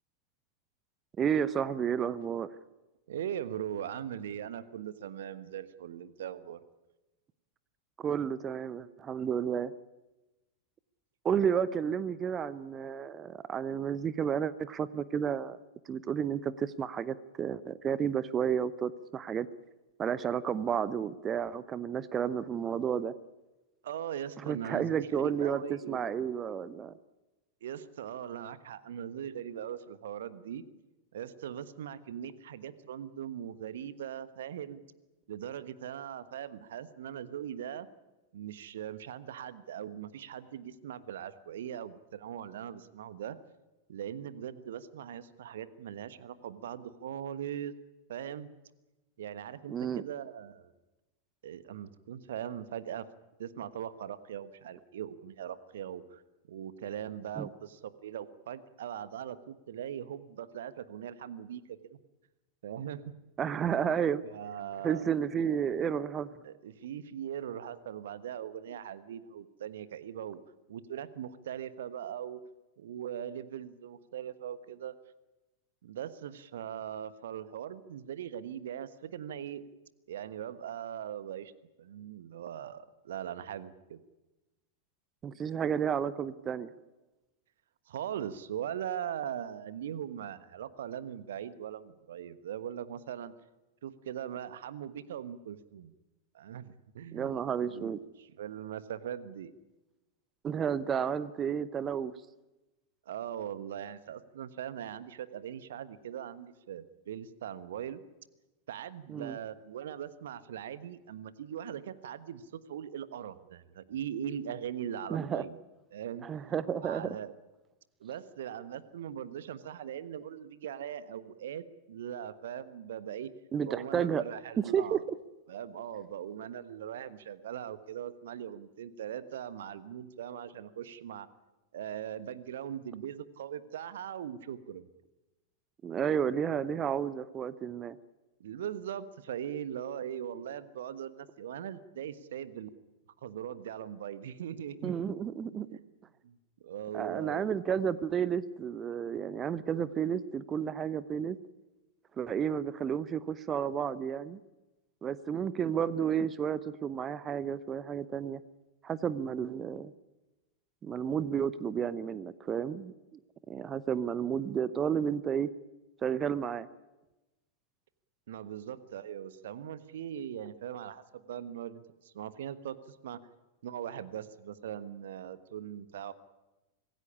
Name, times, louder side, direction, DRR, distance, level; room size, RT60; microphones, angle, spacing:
voice 1, 1.2-2.5 8.0-9.7 11.2-15.6 15.9-19.5 20.0-23.1 24.4-26.9 49.7-50.0 57.4-57.5 63.4-64.2 64.8-66.3 85.2-86.7 97.1-98.0 100.4-102.1 109.1-109.4 115.1-115.4 116.2-117.1 123.5-124.2 124.6-125.0 135.8-137.9 144.8-145.7 146.9-151.4 152.2-154.4 155.0-158.4 158.8-159.9 160.8-162.9 163.5-165.5 166.0-166.7, right 8 dB, 25° right, 17 dB, 0.8 m, -31 dB
voice 2, 3.1-6.6 23.8-26.0 27.6-30.6 31.1-34.8 35.3-37.9 38.3-43.4 43.9-47.8 48.1-48.5 49.2-50.7 51.4-53.1 53.4-56.2 56.5-62.0 62.6-63.1 64.2-65.2 66.4-70.4 70.7-72.4 72.8-74.9 75.8-79.6 80.1-81.5 81.8-84.0 87.9-93.3 93.8-95.9 96.3-97.4 97.7-99.5 103.1-108.0 108.7-115.6 115.9-117.3 118.0-123.3 123.6-125.0 125.5-131.3 131.7-134.9 138.4-142.7 143.2-144.9 145.5-145.8 146.2-147.4 168.3-173.2 173.6-176.1, right 10 dB, 60° right, 15 dB, 1.3 m, -40 dB
25.5 x 16.5 x 10.0 m, 1.1 s
figure-of-eight pair, 90°, 0 cm